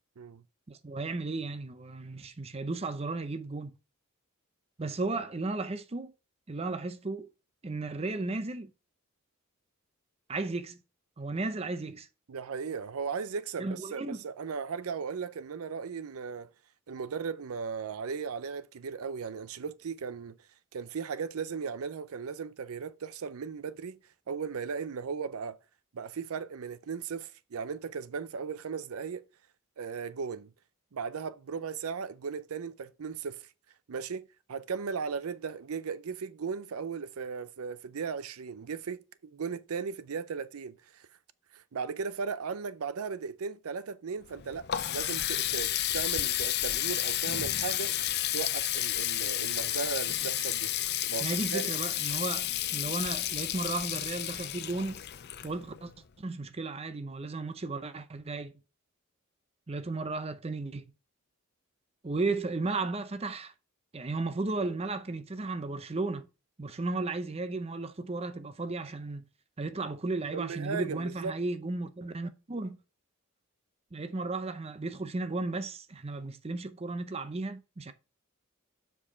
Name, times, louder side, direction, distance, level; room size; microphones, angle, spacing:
voice 1, 0.7-3.7 4.8-6.1 6.5-7.3 7.6-8.7 10.3-10.8 11.2-12.1 13.6-14.2 51.2-55.0 55.4-55.9 56.2-58.5 59.7-60.9 62.0-63.5 63.9-66.3 66.6-69.2 69.6-72.8 73.9-77.9, right 3 dB, 30° right, 0.6 m, -34 dB
voice 2, 12.3-16.5 16.9-20.4 20.7-24.0 24.3-25.6 25.9-29.2 29.8-30.5 30.9-33.5 33.9-41.1 41.5-47.9 48.3-50.7 51.1-51.7 70.3-71.3, right 5 dB, 80° right, 0.5 m, -37 dB
Water tap faucet, 44.3-55.9, left 13 dB, 50° left, 0.5 m, -31 dB
7.3 x 4.6 x 4.2 m
head